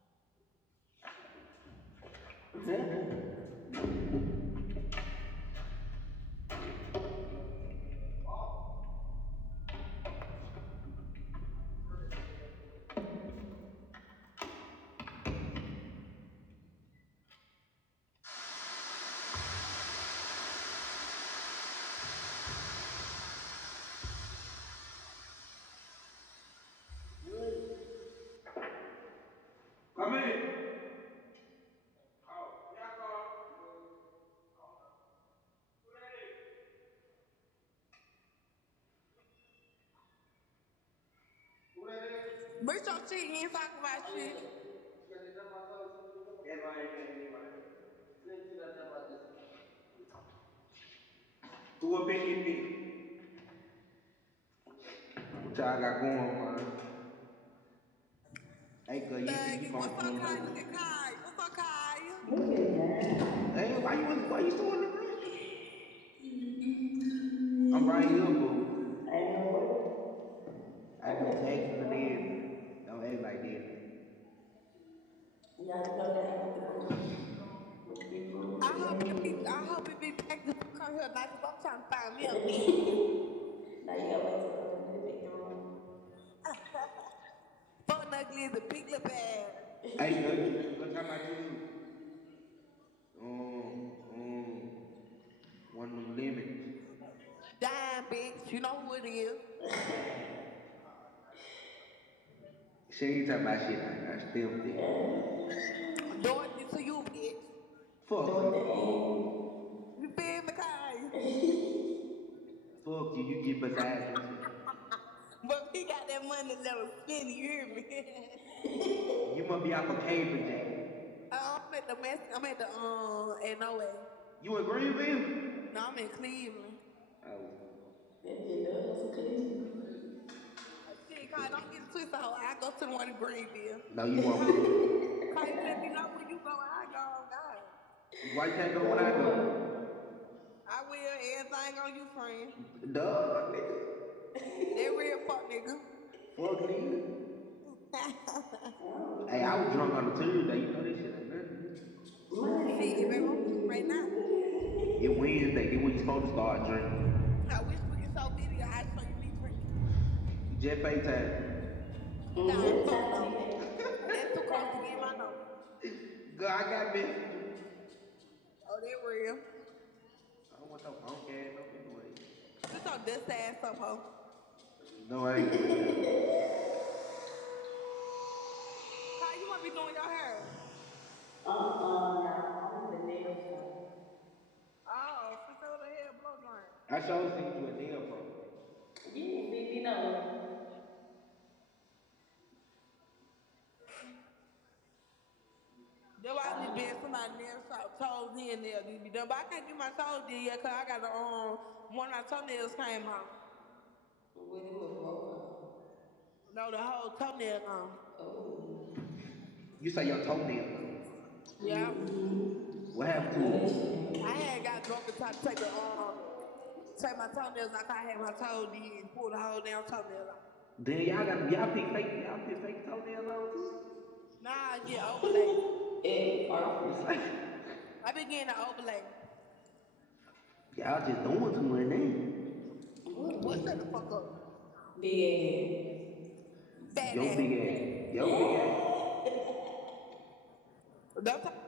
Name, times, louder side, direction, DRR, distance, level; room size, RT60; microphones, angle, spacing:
voice 1, 1.0-4.4 4.8-5.1 5.5-5.8 6.5-8.6 9.7-10.9 11.3-11.4 11.8-13.6 14.4-14.6 15.0-15.7 18.2-28.8 30.0-30.4 32.3-34.0 34.6-34.9 35.9-36.4 41.8-42.3 44.0-44.5 45.1-47.7 48.2-49.6 50.1-50.2 50.7-51.0 51.4-52.7 53.4-53.5 54.7-56.9 58.9-60.3 63.5-65.4 67.7-68.6 71.0-72.6 72.9-73.8 76.4-78.4 90.0-91.6 93.1-93.8 94.1-94.7 95.7-96.5 99.9-100.3 100.8-101.5 102.9-104.8 108.1-108.5 112.9-114.2 119.3-120.6 124.4-125.7 127.2-127.5 129.7-130.0 131.1-131.5 133.9-134.4 138.2-139.3 142.6-143.9 146.4-147.0 149.3-151.8 155.0-157.0 159.8-161.4 163.6-164.2 165.8-166.0 166.3-167.4 170.5-172.1 175.0-176.0 186.9-188.2 208.9-209.4 209.8-211.0 212.9-213.6 220.8-223.7 226.5-227.3 227.6-227.8 230.7-232.2 236.8-238.8, left 1 dB, 15° left, 0 dB, 2.0 m, -37 dB
sound 1, 3.9-12.2, left 1 dB, 35° left, 2.7 m, -41 dB
voice 2, 42.5-44.5 58.2-58.8 59.3-62.2 75.8-75.9 76.7-76.9 78.6-78.9 79.2-83.0 83.4-83.7 86.1-87.4 87.9-89.7 95.6-96.3 96.8-99.4 102.4-102.5 104.1-104.7 105.4-107.3 109.9-111.1 112.6-112.8 113.7-113.9 114.1-114.2 114.7-118.6 121.3-124.1 125.7-127.1 130.8-133.8 134.4-134.6 135.3-137.7 140.7-142.5 144.8-145.9 147.6-148.7 152.8-154.2 157.4-159.6 162.4-163.3 164.1-165.3 167.5-167.9 168.6-169.7 170.0-170.1 172.7-174.0 179.2-180.6 183.2-183.7 184.9-186.8 193.8-194.3 196.0-201.6 201.9-203.3 206.5-208.4 211.6-212.4 212.8-213.0 214.2-220.4 224.4-225.5 228.0-229.1 229.4-229.8 230.3-230.4 232.6-232.9 233.3-235.0 235.8-236.0 236.6-237.5 240.1-241.5, left 9 dB, 50° left, 12 dB, 0.6 m, -40 dB
voice 3, 62.2-63.4 63.8-63.9 65.2-65.9 66.2-69.8 70.4-70.6 71.0-72.3 74.8-75.0 75.6-77.0 77.9-79.4 82.5-82.9 83.8-85.7 89.8-90.0 90.9-91.3 92.0-92.1 93.6-93.7 95.4-95.5 96.0-96.1 99.6-100.0 101.3-101.8 102.3-102.4 104.7-106.1 108.3-109.3 111.1-111.9 118.5-119.2 119.8-120.9 128.2-129.6 130.0-130.9 134.1-134.5 135.0-135.3 135.6-135.7 138.1-139.5 144.3-144.9 146.6-146.7 148.8-150.3 152.2-155.3 161.9-163.5 164.0-165.0 166.8-166.9 170.8-171.2 172.6-172.7 174.8-175.3 175.7-183.7 189.0-190.3 196.4-196.7 204.4-205.5 208.2-208.9 211.6-212.6 213.3-214.3 215.3-215.5 216.0-216.9 218.2-218.3 224.8-225.5 226.0-227.0 233.0-233.7 234.9-235.7 238.2-239.4, left 2 dB, 80° left, -4 dB, 2.7 m, -35 dB
Train, 154.6-162.4, right 2 dB, 35° right, 1.1 m, -36 dB
17.5 x 13.0 x 3.3 m, 2.3 s
cardioid pair, 110°, 17 cm